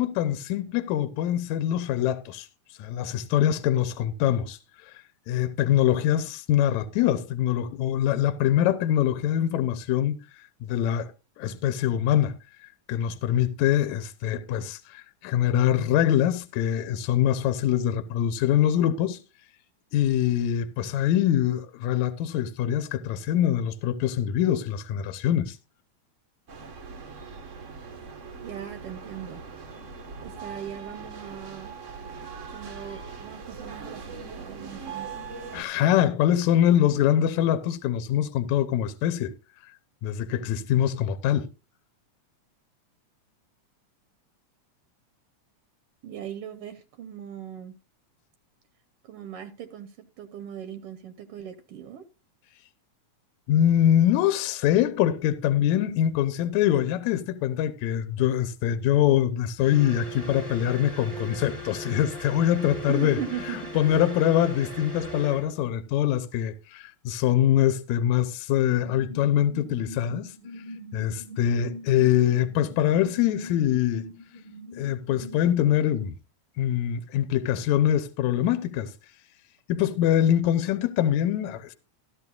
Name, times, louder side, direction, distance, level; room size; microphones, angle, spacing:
voice 1, 0.0-2.5 2.8-4.9 5.3-10.2 10.6-11.1 11.4-12.4 12.9-19.2 19.9-25.6 35.5-39.3 40.0-41.5 53.5-63.2 63.5-70.3 70.9-74.1 74.7-76.1 76.6-78.9 79.7-81.7, left 11 dB, 75° left, 2.0 m, -24 dB
sound 1, 26.5-35.6, right 5 dB, 85° right, 0.6 m, -41 dB
voice 2, 28.4-29.4 30.2-31.7 32.5-35.1 46.0-47.8 49.0-52.0 62.9-63.7, right 9 dB, 70° right, 1.4 m, -38 dB
sound 2, 59.6-65.5, right 2 dB, 10° left, 1.6 m, -38 dB
sound 3, 68.7-76.1, left 1 dB, 50° left, 1.2 m, -43 dB
14.0 x 12.5 x 2.3 m
omnidirectional pair, 3.4 m